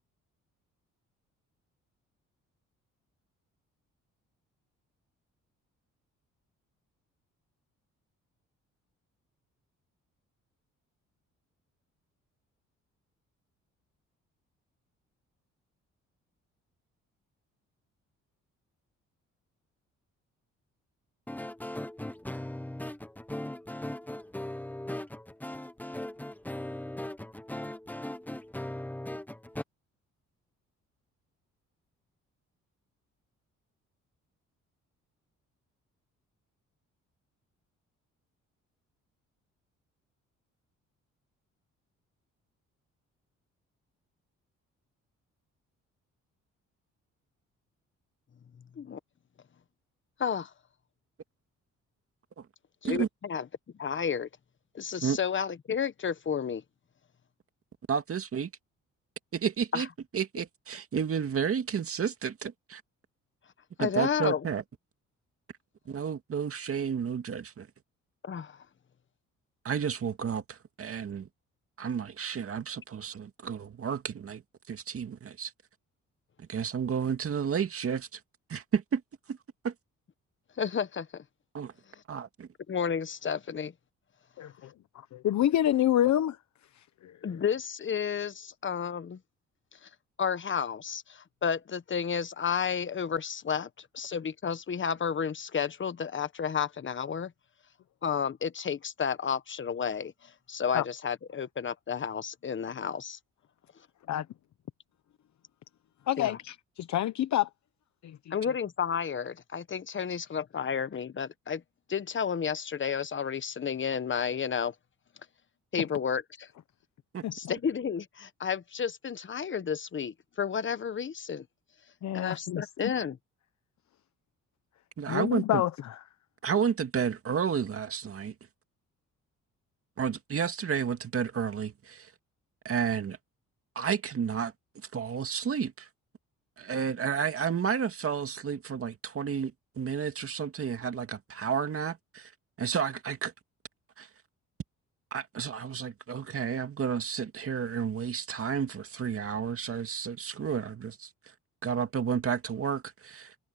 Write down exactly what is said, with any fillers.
Oh, you have been tired. This is Mm, so out of character for me. Not this week. You've been very consistent, I but that's know. okay. No, no shame, no judgment. Oh, I just woke up and I'm like, shit, I'm supposed to go to work in like fifteen minutes. I guess I'm going to the late shift. Good Oh my God. morning, Stephanie. Did we get a new room? This is um our house, but the thing is, I overslept. So because we have our room scheduled that after half an hour, um, it takes that option away. So I Oh, just had to open up the house in the house. God. Okay. Yeah, Just trying to keep up. I'm getting fired. I think Tony's going to fire me, but I did tell him yesterday I was already sending in my, you know, paperwork stating I've just been tired this week for whatever reason, and Yeah. I've slept in. I You and me went to both. I went to bed early last night, or th- yesterday. I went to bed early, and I could not fall asleep. And I, I might have fell asleep for like twenty minutes or something. I had like a power nap, and so I, I, c- I- so I was like, okay, I'm gonna sit here and waste time for three hours. So I said, screw it. I just got up and went back to work.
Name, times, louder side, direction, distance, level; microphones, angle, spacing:
sound 1, 21.3-29.6, left 1 dB, 5° left, 1.3 m, -38 dB
voice 1, 50.2-50.5 52.8-53.5 53.8-54.3 54.7-56.6 59.7-59.8 63.8-64.4 68.2-68.6 80.6-81.2 82.7-83.7 87.2-89.2 89.7-89.9 90.2-97.3 98.0-103.2 106.2-106.4 108.3-111.6 111.9-114.7 115.7-116.5 117.3-121.4 122.1-123.2, left 7 dB, 40° left, 1.2 m, -31 dB
voice 2, 57.9-58.5 59.3-59.9 60.1-62.8 63.8-64.6 65.9-67.7 69.6-71.3 71.8-74.4 74.7-75.5 76.4-78.2 78.5-79.0 79.3-79.4 79.6-79.7 81.5-81.7 82.1-82.5 117.1-117.2 125.0-125.6 126.4-128.3 130.0-132.1 132.6-133.2 133.8-134.5 134.9-135.9 136.6-142.3 142.6-143.3 144.0-144.1 145.1-151.1 151.6-153.3, right 7 dB, 50° right, 2.2 m, -31 dB
voice 3, 84.4-84.7 84.9-86.4 86.7-87.2 100.7-100.8 104.1-104.3 106.1-107.5 108.0-108.3 110.1-110.2 117.2-117.3 122.0-122.9 125.1-126.0, left 12 dB, 65° left, 1.2 m, -28 dB
cardioid pair, 90°, 30 cm